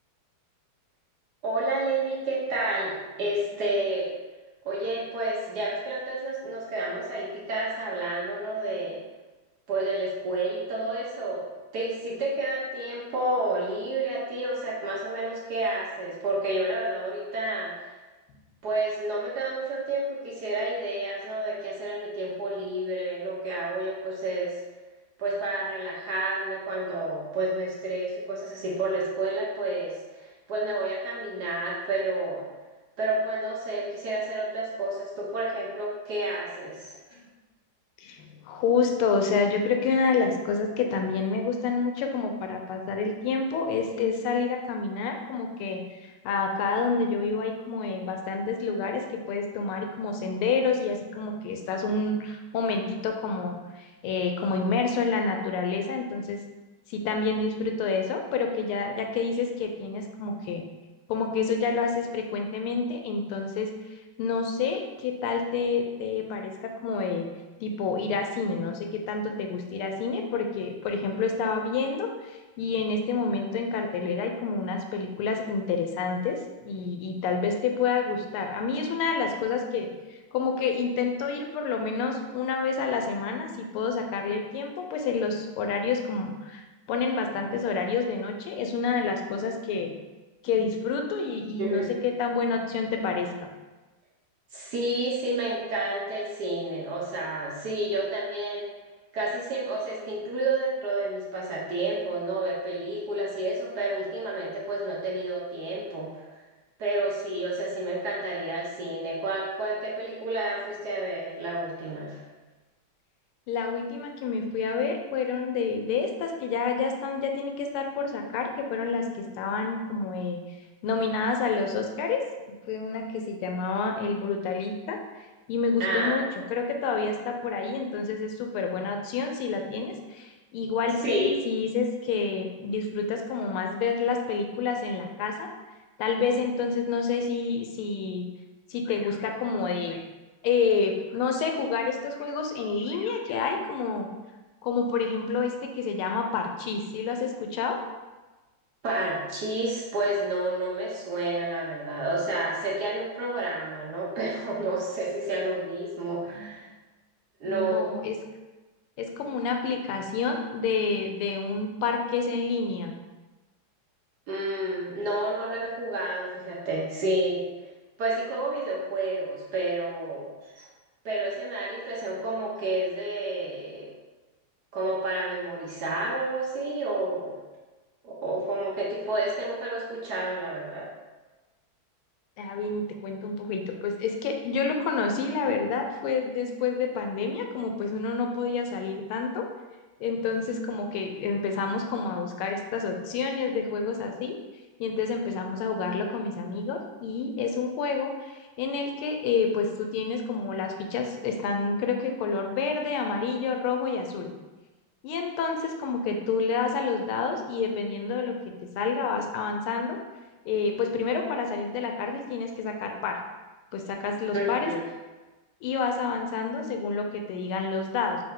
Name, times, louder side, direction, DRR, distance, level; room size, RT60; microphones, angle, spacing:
voice 1, 1.4-4.1 4.6-9.0 9.7-11.5 11.7-17.9 18.6-24.5 25.2-32.5 33.0-37.0 91.6-92.0 94.5-98.7 99.1-106.3 106.8-112.2 125.8-126.2 131.0-131.3 148.8-156.7 157.4-157.9 164.3-167.4 168.0-170.3 170.6-170.7 171.0-173.9 174.7-177.3 178.0-180.9 214.3-214.8, right 2 dB, 65° right, -4 dB, 1.1 m, -30 dB
voice 2, 38.0-56.4 56.9-60.6 61.1-63.7 64.2-67.2 67.6-79.9 80.3-89.9 90.4-93.5 113.5-120.4 120.8-122.2 122.5-125.0 125.5-126.2 126.5-135.5 136.0-138.2 138.7-140.0 140.4-144.1 144.6-147.8 156.3-156.5 157.4-158.2 159.0-162.9 182.4-189.5 190.0-194.3 194.8-204.3 205.0-208.4 208.8-210.0 210.4-213.2 213.7-214.7 215.6-218.2, left 5 dB, 80° left, 3 dB, 1.5 m, -28 dB
5.3 x 2.7 x 3.6 m, 1.2 s
omnidirectional pair, 2.4 m